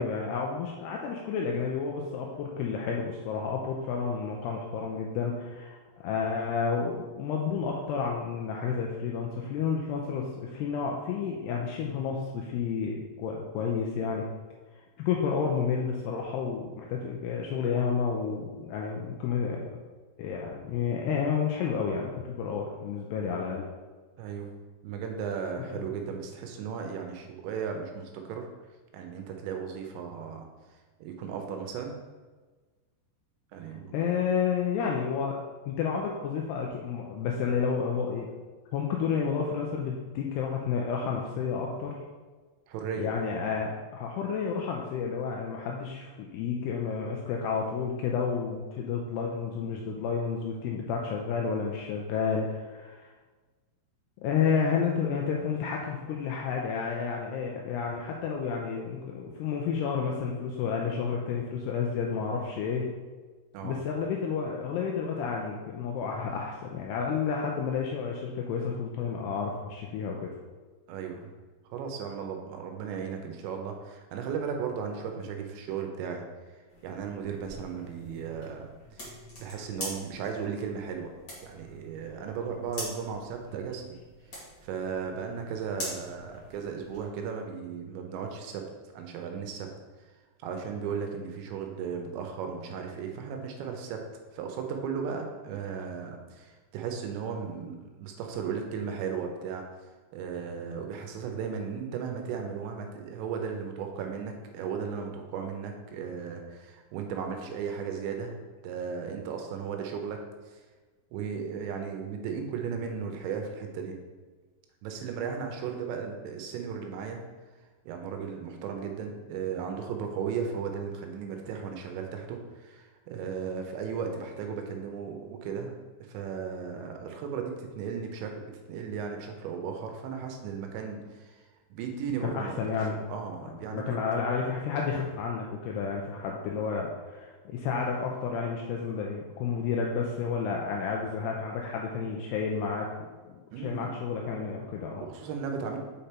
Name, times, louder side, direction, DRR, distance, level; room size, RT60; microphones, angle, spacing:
voice 1, 0.0-14.2 15.0-19.6 20.2-23.7 25.8-25.9 33.9-35.4 35.7-38.3 38.7-42.0 43.0-53.1 54.2-62.9 63.6-70.3 132.2-133.0 133.7-142.9 143.6-145.0, left 6 dB, 85° left, 0 dB, 2.4 m, -31 dB
voice 2, 24.2-28.5 28.9-30.5 31.0-31.9 33.5-33.9 42.7-43.1 63.5-63.8 70.9-71.3 71.7-76.2 76.8-78.7 79.0-81.1 81.4-83.8 84.6-88.6 88.9-89.7 90.4-94.0 94.3-99.7 100.1-110.2 111.1-114.0 114.8-117.2 117.9-125.7 126.0-131.4 131.7-132.7 133.1-134.0 143.5-143.9 145.0-145.8, right 6 dB, 80° right, 4 dB, 3.0 m, -36 dB
sound 1, 76.7-87.1, left 1 dB, 35° left, 2.0 m, -44 dB
6.7 x 5.1 x 4.3 m, 1.3 s
omnidirectional pair, 5.3 m